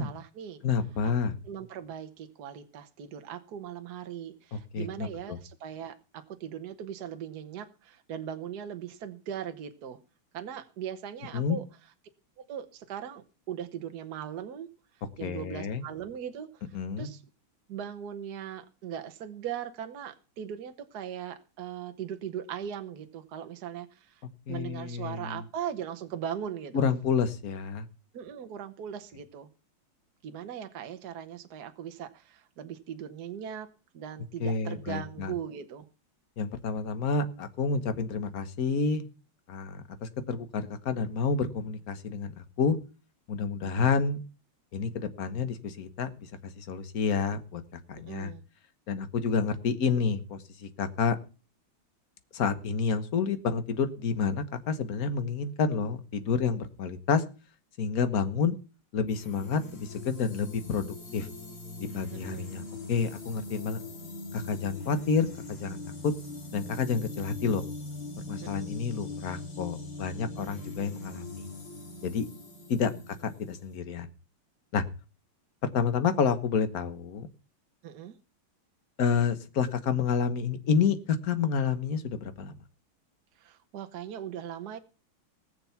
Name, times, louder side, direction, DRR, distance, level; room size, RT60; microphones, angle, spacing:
voice 1, 0.0-0.6 1.4-10.0 10.3-11.6 12.4-14.7 15.2-16.5 17.0-17.2 17.7-23.9 24.5-26.9 28.1-29.5 30.2-33.7 33.9-35.9 43.6-43.9 48.0-48.4 62.1-62.5 68.4-68.7 77.8-78.1 83.4-84.8, right 9 dB, 55° right, 8 dB, 1.5 m, -39 dB
voice 2, 0.6-1.3 4.5-5.4 11.3-11.6 15.2-15.8 16.7-17.1 24.5-25.4 26.7-27.9 34.4-35.3 36.4-39.1 39.5-42.8 43.3-44.2 44.7-46.1 46.6-47.6 47.9-48.3 48.9-51.2 52.3-57.2 57.8-58.5 58.9-61.3 61.8-63.8 64.3-66.1 66.5-67.6 68.3-71.5 72.0-72.3 72.7-72.9 73.2-74.1 74.7-74.8 75.7-77.3 79.0-82.6, left 5 dB, 50° left, 11 dB, 1.6 m, -29 dB
sound 1, 59.1-73.8, left 2 dB, 80° left, 3.5 m, -42 dB
19.0 x 7.1 x 5.8 m, 0.35 s
omnidirectional pair, 2.3 m